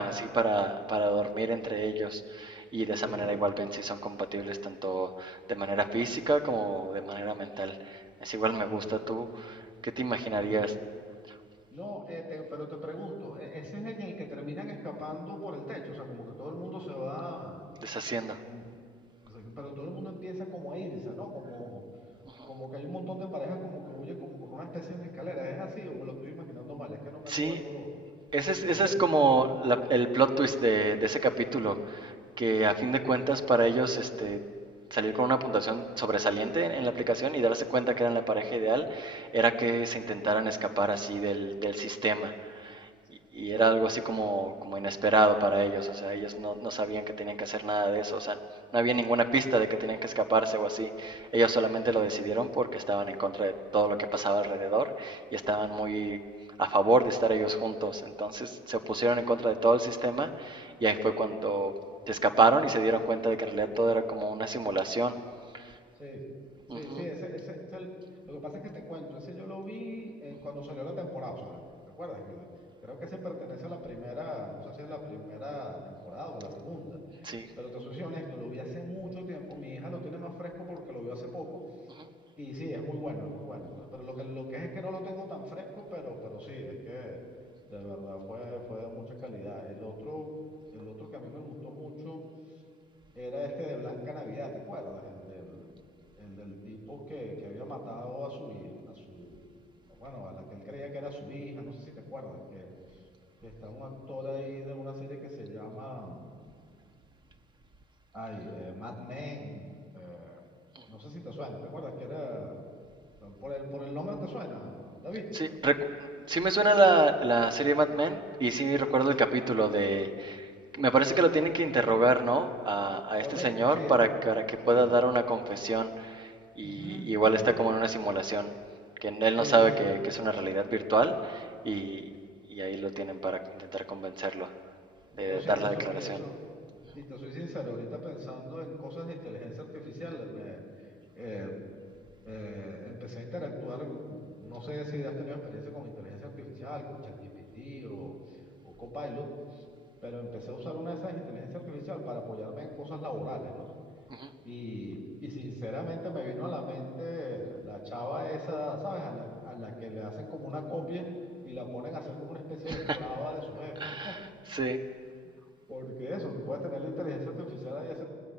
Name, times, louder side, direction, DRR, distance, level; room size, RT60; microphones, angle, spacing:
voice 1, 0.0-10.7 11.3-11.4 17.8-18.4 22.3-22.5 27.3-27.6 28.3-34.4 34.9-42.9 43.3-48.4 48.7-56.2 56.6-61.7 62.1-65.1 65.5-65.8 66.7-67.0 77.2-77.5 82.0-82.1 110.7-110.8 115.3-128.5 129.0-132.0 132.5-134.5 135.2-136.2 154.1-154.3 162.7-163.0 163.8-164.8, right 2 dB, 25° right, 7 dB, 1.5 m, -28 dB
voice 2, 11.7-17.8 18.4-18.7 19.2-21.8 22.4-27.9 28.6-29.3 32.7-33.2 66.0-66.2 66.7-67.9 68.2-71.6 72.0-72.5 72.8-77.3 77.6-81.5 82.4-87.2 87.7-90.3 90.7-92.2 93.1-95.7 96.2-99.5 99.9-102.7 103.4-106.4 108.1-110.4 110.9-112.6 113.2-115.3 123.2-124.0 124.6-125.0 126.6-127.6 129.3-129.8 135.2-136.3 136.9-140.6 141.2-141.5 142.2-148.4 148.6-149.6 150.0-153.6 154.4-161.1 161.4-164.2 165.2-165.3 165.7-168.0, left 1 dB, 10° right, -1 dB, 4.8 m, -39 dB
19.0 x 17.5 x 9.2 m, 2.2 s
cardioid pair, 110°, 17 cm